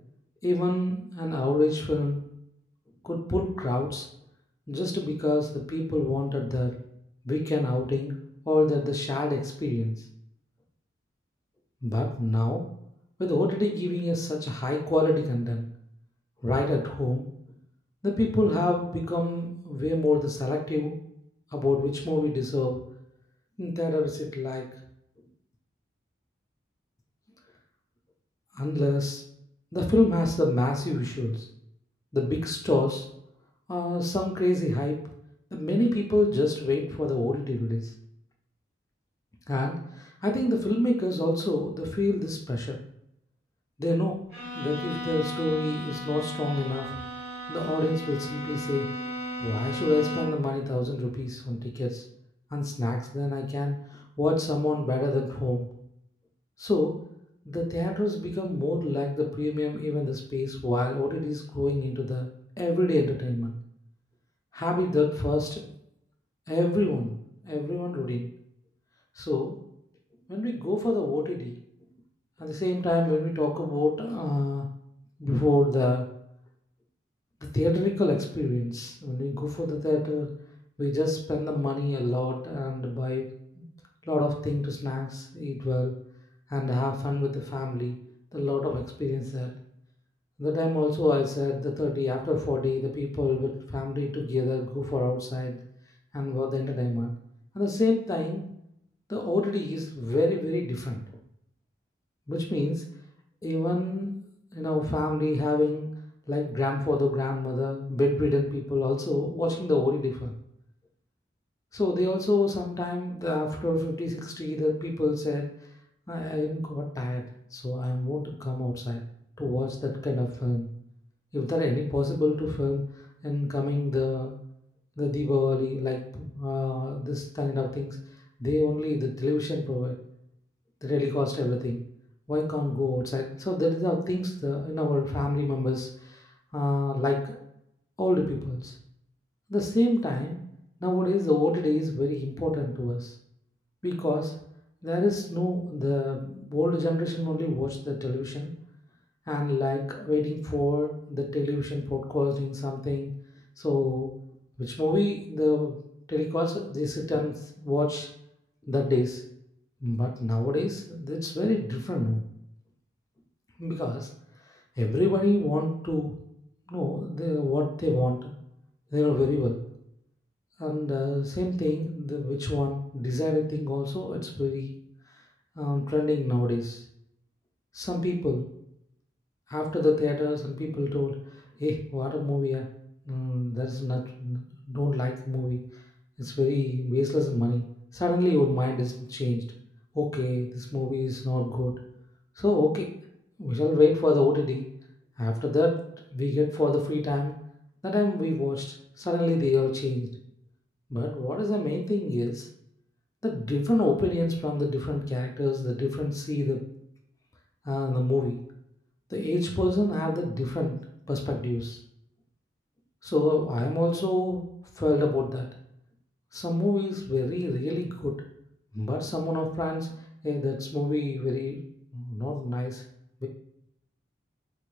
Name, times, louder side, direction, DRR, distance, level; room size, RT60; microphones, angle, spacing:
voice 1, 0.4-2.2 3.0-4.1 4.7-6.7 7.2-8.1 8.5-9.9 11.8-12.6 13.2-15.6 16.4-17.3 18.0-21.0 21.5-22.8 23.6-24.7 28.5-29.2 29.7-31.5 32.1-33.1 33.7-35.0 35.5-37.9 39.5-42.8 43.8-44.2 44.5-47.0 47.5-48.9 49.4-52.0 52.5-55.7 56.6-56.9 57.5-62.3 62.6-63.5 64.5-65.7 66.5-67.2 67.4-68.3 69.2-69.5 70.3-71.6 72.4-74.7 75.2-76.0 77.4-80.3 80.8-83.3 83.6-83.7 84.0-85.9 86.5-87.9 88.3-89.5 90.4-95.6 96.1-97.1 97.5-98.4 99.1-101.0 102.3-102.8 103.4-105.9 106.3-110.3 111.7-115.5 116.1-117.2 117.5-119.0 119.4-120.7 121.3-122.8 123.2-124.4 125.0-128.0 128.4-129.9 130.8-131.8 132.3-136.2 136.5-137.4 138.0-138.7 139.5-140.4 140.8-143.1 143.8-144.3 144.8-148.5 149.3-153.1 153.6-154.1 154.6-155.8 156.1-158.1 158.6-159.2 159.8-162.2 163.6-164.1 164.8-166.1 166.7-168.3 168.9-169.6 170.6-174.7 175.6-176.8 177.7-178.5 179.5-181.1 181.6-182.6 183.1-185.6 186.2-187.6 187.9-189.4 189.9-191.7 192.4-192.9 193.4-194.7 195.2-195.8 196.1-197.3 197.8-200.1 200.9-202.5 203.2-206.6 207.6-208.4 209.1-210.8 211.1-211.8 213.0-214.4 214.8-215.5 216.3-218.2 218.7-219.9 220.2-221.6 221.9-222.8 223.2-223.3, left 2 dB, 15° left, 1 dB, 0.3 m, -27 dB
Bowed string instrument, 44.3-50.5, equal, 60° right, 1.4 m, -36 dB
3.8 x 2.5 x 3.1 m, 0.76 s
head